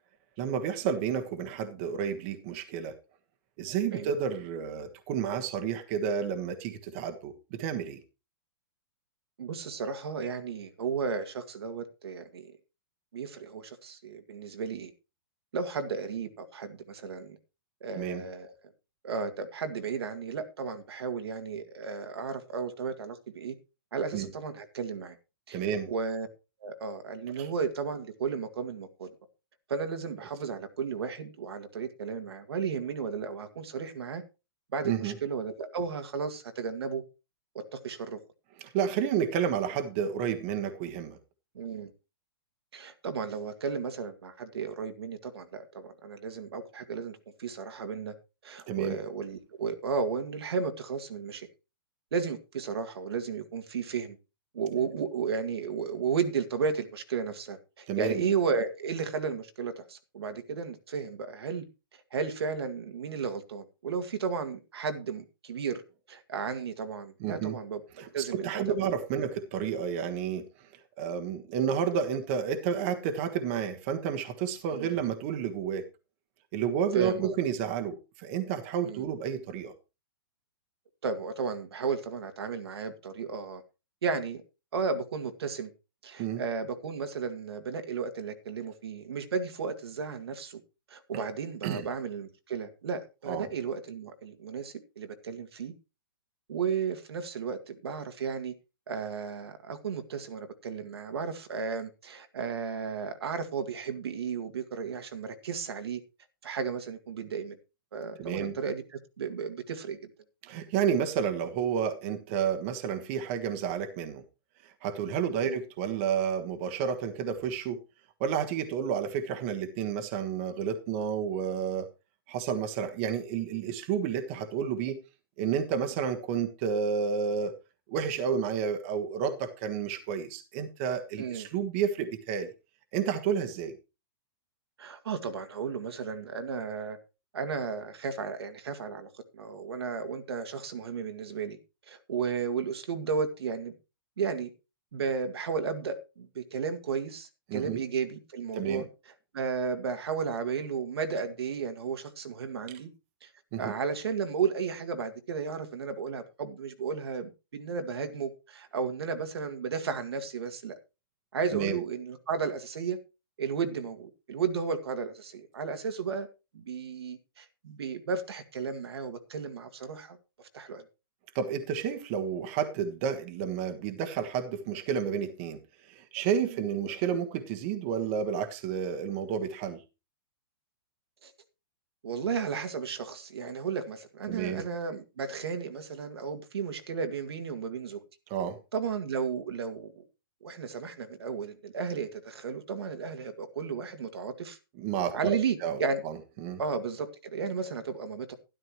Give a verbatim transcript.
لمّا بيحصل بينك وبين حد قريب ليك مشكلة، إزاي إمم. بتقدر آه، تكون معاه صريح كده لمّا تيجي تتعاتبوا، بتعمل إيه؟ بُص الصراحة يعني هو الشخص دوّة يعني بيفرق هو شخص بالنسبة لي إيه، لو حد قريب أو حد مثلًا تمام، آآ آه، طب حد بعيد عني لأ طبعًا باحاول يعني آآ أعرف أول طبيعة علاقتي بإيه، على أساسه إمم، طبعًا هاتكلم معاه. تمام، و آه، لإن هو طبعًا لكل مقام مقال بقى، فأنا لازم باحافظ على كل واحد وعلى طريقة كلامي معاه، وهل يهمني والّا لأ، وهاكون صريح معاه بعد اهم. المشكلة والّا لأ، أو ه خلاص هاتجنبه واتقي شره وخلاص. لأ، خلّينا نتكلم على حد قريب منك ويهمك. إمم. طبعًا لو هاتكلم مثلًا مع حد قريب مني طبعًا لأ، طبعًا أنا لازم أول حاجة لازم تكون في صراحة بيننا و تمام، وال و آه، وإن الحياة ما بتخلصش من المشاكل، لازم يكون في صراحة ولازم يكون في فِهم و و و ويعني و ووِدّ لطبيعة المشكلة نفسها، يعني تمام، إيه هو إيه اللي خلّى المشكلة تحصل، وبعد كده نتفاهم بقى هل هل فعلًا مين اللي غلطان، ولو في طبعًا حد م كبير عني طبعًا، لأ اهم. طبعًا بابقى بس ملتزم كنت الأدب حابب أعرف والاحترام. منك الطريقة، يعني آمم، النهارده أنت أنت قاعد تتعاتب معاه، فأنت مش هتصفى غير إمم، لمّا تقول اللي جواك، اللي جواك دوّة فاهم ممكن قصدك، يزعّله، فأنت هتحاول إمم. تقوله بأي طريقة. طيب هو طبعًا باحاول طبعًا أتعامل معاه بطريقة يعني آه، باكون مبتسم، إمم، آآ باكون مثلًا بانقي الوقت اللي أتكلموا فيه، مش باجي في وقت الزعل نفسه وبعدين ب باعمل المشكلة، لأ، آه، بانقي الوقت الم المناسب اللي باتكلم فيه، وفي نفس الوقت باعرف يعني آآ أكون مبتسم وأنا باتكلم معاه، باعرف آمم آآ أعرف هو بيحب إيه وبيكره إيه عشان ما أركّزش عليه في حاجة مثلًا يكون بيتضايق منها، فطبعًا تمام. الطريقة دي بتف ب ب بتفرق جدًا. يعني مثلًا لو هو أنت مثلًا في حاجة مزعّلاك منّه، هتقولها له إمم. direct والّا مباشرةً كده في وشه، والّا هتيجي تقول له على فكرة إحنا الاتنين مثلًا غلطنا وحصل مثلًا يعني ال الأسلوب اللي أنت هتقول له بيه إن أنت مثلًا كنت آه، وِحِش أوي معايا أو ردّك كان مش كويس، أنت إمم. الأسلوب بيفرق بيتهيأ لي، أنت هتقولها إزاي؟ آه طبعًا، هاقول له مثلًا أنا أنا خايف على يعني خايف على علاقتنا وأنا وأنت شخص مهم بالنسبة لي، و والأسلوب دوّة يعني يعني ب باحاول أبدأ بكلام كويس، كلام اهم، إيجابي في الموضوع، تمام، ب باحاول أبيّن له مدى قد إيه يعني هو شخص مهم عندي، اهم، علشان لمّا أقول أي حاجة بعد كده يعرف إن أنا باقولها بحُب، مش باقولها بإن أنا باهاجمه أو إن أنا مثلًا بادافع عن نفسي بس لأ. عايز أقول تمام، له إن القاعدة الأساسية الوِدّ موجود، الوِدّ هو القاعدة الأساسية، على أساسه بقى بي بي بافتح الكلام معاه وباتكلم معاه بصراحة، بافتح له قلبي. طب أنت شايف لو حد اتد لمّا بيتدخّل حد في مشكلة ما بين اتنين، شايف إن إمم. المشكلة ممكن تزيد والّا بالعكس ده الموضوع بيتحل؟ والله على حسب الشخص، يعني هاقول لك مثلًا أنا تمام، أنا باتخانق مثلًا أو في مشكلة بين بيني وما بين زوجتي، آه، طبعًا لو لو وإحنا سمحنا من الأول إن الأهل يتدخّلوا، طبعًا الأهل هيبقى كل واحد متعاطف مع على اللي الطرف ليه، بتاعه يعني طبعًا، إمم، آه بالضبط كده، يعني مثلًا هتبقى مامتها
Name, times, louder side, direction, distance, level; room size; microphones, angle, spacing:
voice 1, 0.4-2.9 3.6-8.0 18.0-18.2 24.1-24.3 25.5-25.9 27.4-27.5 34.8-35.1 38.6-41.2 48.7-49.0 57.9-58.2 67.2-67.6 68.0-70.5 71.0-75.8 76.5-79.7 86.2-86.4 91.1-91.2 91.6-91.9 93.3-93.5 108.2-108.5 110.4-114.2 114.8-117.8 118.2-121.9 122.3-125.0 125.4-127.5 127.9-132.5 132.9-133.7 147.5-147.8 148.5-148.9 153.5-153.7 161.5-161.8 171.3-175.6 175.9-179.8 184.3-184.6 188.3-188.6 194.8-195.8 196.0-196.6, right 7 dB, 30° right, 1.4 m, -31 dB
voice 2, 9.4-12.5 13.1-14.9 15.5-17.4 17.8-18.5 19.0-23.6 23.9-25.2 25.5-25.6 25.9-26.3 26.6-29.1 29.7-34.2 34.7-37.0 37.5-38.2 41.6-41.9 42.7-48.1 48.4-51.5 52.1-54.2 54.5-61.6 62.1-65.8 66.1-67.8 68.1-68.8 74.8-74.9 76.9-77.3 78.8-79.1 81.0-83.6 84.0-84.4 84.7-85.7 86.0-90.6 90.9-95.7 96.5-98.5 98.9-106.0 106.4-107.6 107.9-108.8 109.2-110.0 115.4-115.6 131.2-131.5 134.8-137.0 137.3-141.6 141.9-143.7 144.2-144.5 144.9-148.8 149.3-152.9 153.2-153.3 153.6-160.8 161.3-163.0 163.4-166.3 166.5-170.2 170.5-170.8 176.4-176.6 181.2-181.3 182.0-188.0 188.7-190.0 190.4-194.6 195.1-196.0 196.6-198.3, right 5 dB, 85° right, 2.1 m, -33 dB
12.5 x 12.5 x 3.1 m
hypercardioid pair, 170°, 13 cm